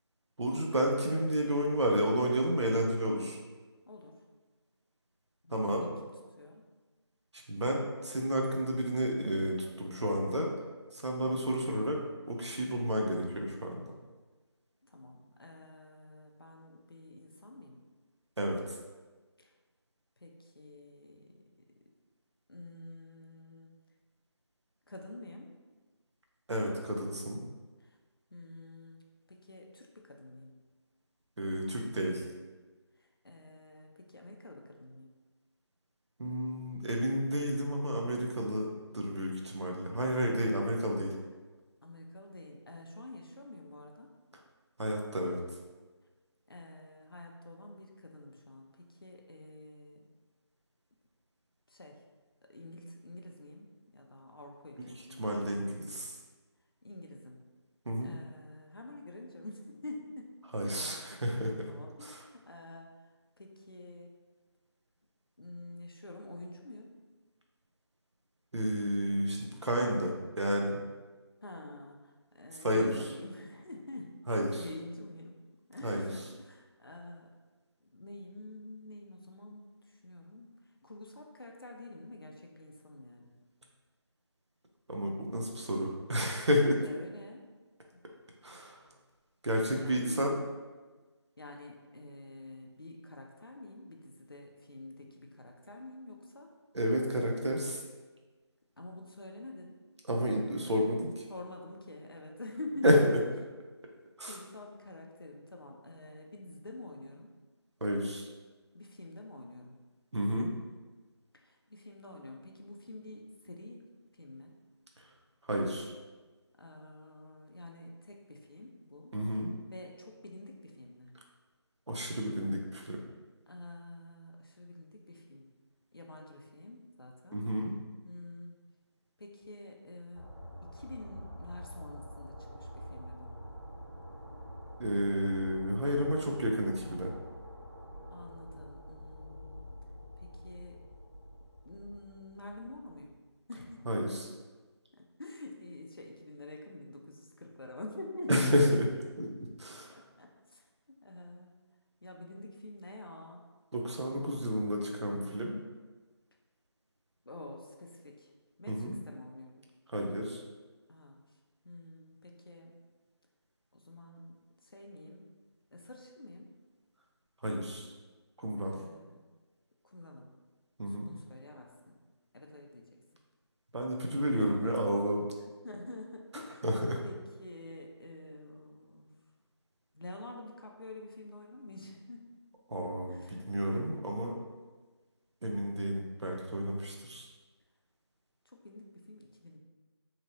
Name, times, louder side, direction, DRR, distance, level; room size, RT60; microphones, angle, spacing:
voice 1, 0.4-3.4 5.5-5.9 7.3-10.5 10.9-12.0 12.3-13.8 18.4-18.8 26.5-27.4 31.4-32.2 36.2-38.7 38.9-41.2 44.8-45.4 54.8-54.9 55.2-56.1 57.9-58.1 60.5-61.7 62.0-62.2 68.5-70.8 72.6-72.9 74.3-74.6 75.8-76.1 84.9-86.8 88.4-88.8 89.4-90.4 96.7-97.8 100.1-101.2 102.8-103.0 104.2-104.4 107.8-108.3 110.1-110.5 115.4-115.9 119.1-119.5 121.9-123.0 127.3-127.8 134.8-137.1 143.9-144.3 148.3-148.8 149.2-149.3 149.6-150.0 153.7-155.6 158.7-159.0 159.9-160.4 167.4-167.9 168.4-168.7 170.8-171.1 173.7-175.3 176.6-177.0 182.7-183.1 183.5-184.3 185.4-187.3, equal, 75° right, 1 dB, 0.6 m, -31 dB
voice 2, 3.9-4.2 5.4-6.6 11.2-11.5 14.8-17.8 19.4-19.5 20.2-21.2 22.5-23.7 24.9-25.5 27.8-28.0 28.3-29.0 29.3-30.5 33.0-35.1 41.8-44.1 46.5-50.0 51.7-52.0 52.4-55.6 56.8-57.4 58.0-60.3 60.7-62.9 63.4-64.2 65.4-66.9 71.4-74.1 74.6-75.4 75.7-77.3 77.8-80.5 80.8-83.3 86.8-87.5 87.9-88.0 89.8-90.4 91.4-96.5 98.8-99.8 101.3-103.0 104.2-107.3 108.7-109.8 111.4-113.8 114.2-114.5 116.6-119.2 119.7-121.1 123.5-125.5 125.9-127.4 128.0-128.7 129.2-133.3 138.1-139.7 140.2-140.9 141.6-143.1 143.5-144.0 144.9-148.8 149.7-151.5 152.0-153.5 153.9-154.7 157.2-158.3 158.6-159.6 160.9-161.2 161.6-162.8 163.7-165.3 165.7-166.5 168.6-169.2 169.8-170.3 170.9-172.0 172.3-172.9 174.3-174.8 175.4-176.6 177.0-179.1 179.9-182.2 183.1-183.8 188.5-189.6, left 2 dB, 55° left, 1 dB, 0.5 m, -48 dB
sound 1, 130.1-143.1, equal, 40° right, 1.1 m, -47 dB
3.0 x 2.8 x 2.7 m, 1.3 s
figure-of-eight pair, 175°, 15 cm